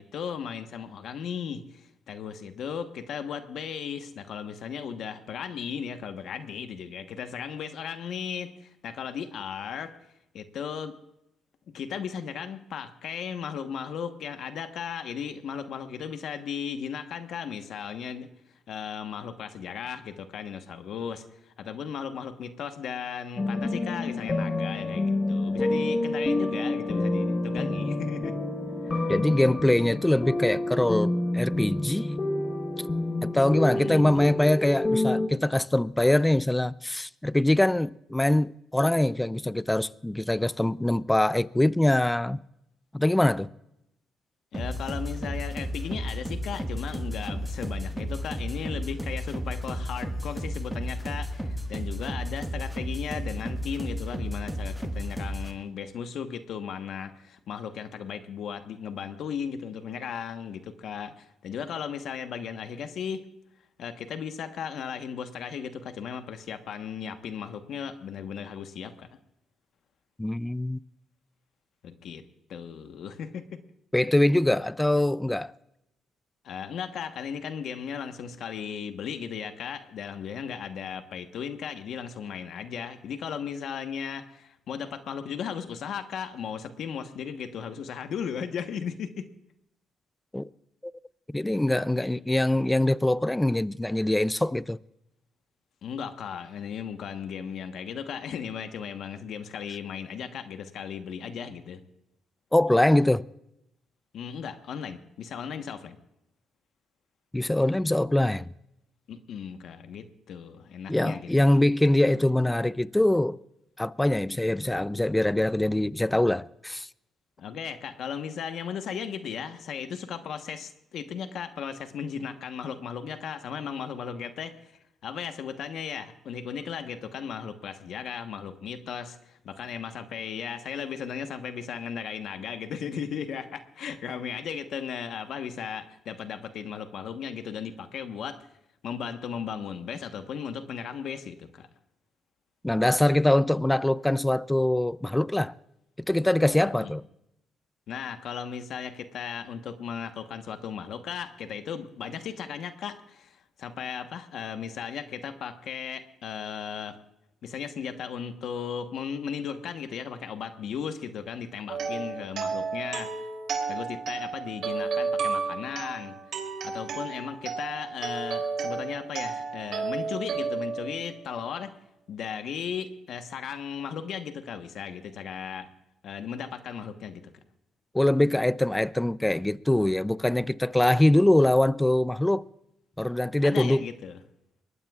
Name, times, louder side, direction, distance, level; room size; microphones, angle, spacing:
voice 1, 0.0-9.9 10.3-11.0 11.7-18.3 18.7-28.4 28.8-29.1 33.8-34.3 44.5-63.2 63.8-69.1 71.8-72.2 72.5-73.6 76.4-89.3 95.8-101.8 104.1-106.0 109.1-111.5 117.4-124.7 125.0-138.4 138.8-141.7 146.8-146.9 147.9-157.0 157.4-163.1 163.7-166.2 166.6-171.7 172.1-175.7 176.0-177.2 183.4-184.2, left 7 dB, 70° left, 1.2 m, -36 dB
sound 1, 23.4-35.3, left 2 dB, 30° left, 1.2 m, -28 dB
voice 2, 29.1-32.1 33.2-42.4 42.9-43.5 70.2-70.8 73.9-75.5 90.3-90.5 90.8-90.9 91.3-94.8 102.5-103.3 107.3-108.4 110.9-113.4 113.8-116.9 142.6-145.5 146.1-147.0 177.9-182.5 183.0-183.8, left 1 dB, 10° left, 0.4 m, -23 dB
sound 2, 44.5-55.5, equal, 10° right, 1.6 m, -33 dB
sound 3, 161.7-171.6, right 5 dB, 70° right, 3.0 m, -32 dB
23.5 x 19.5 x 2.4 m
cardioid pair, 90°, 0 cm